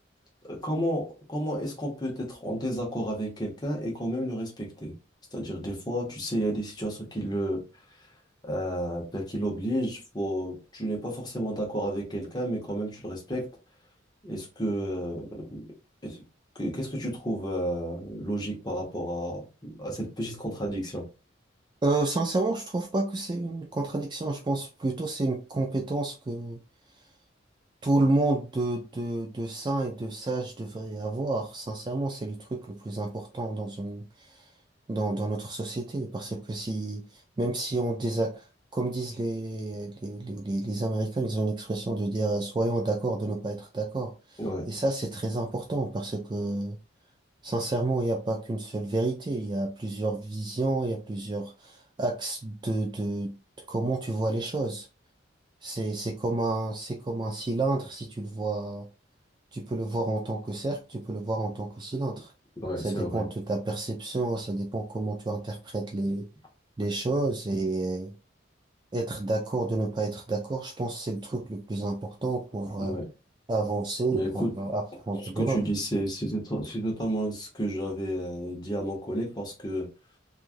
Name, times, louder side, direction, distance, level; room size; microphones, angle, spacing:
voice 1, 0.4-4.9 5.3-7.6 8.4-13.5 14.2-15.6 16.0-16.2 16.5-21.0 44.4-44.7 62.6-63.2 72.8-73.0 74.1-74.5 75.4-79.9, right 1 dB, 20° left, 0.9 m, -31 dB
voice 2, 21.8-26.6 27.8-34.5 34.9-38.5 38.7-44.4 44.7-46.8 47.4-53.3 53.7-54.9 55.6-58.9 59.5-62.3 62.8-66.3 66.8-68.1 68.9-73.0 73.5-75.6, right 2 dB, 25° right, 0.3 m, -30 dB
3.1 x 2.4 x 2.4 m
head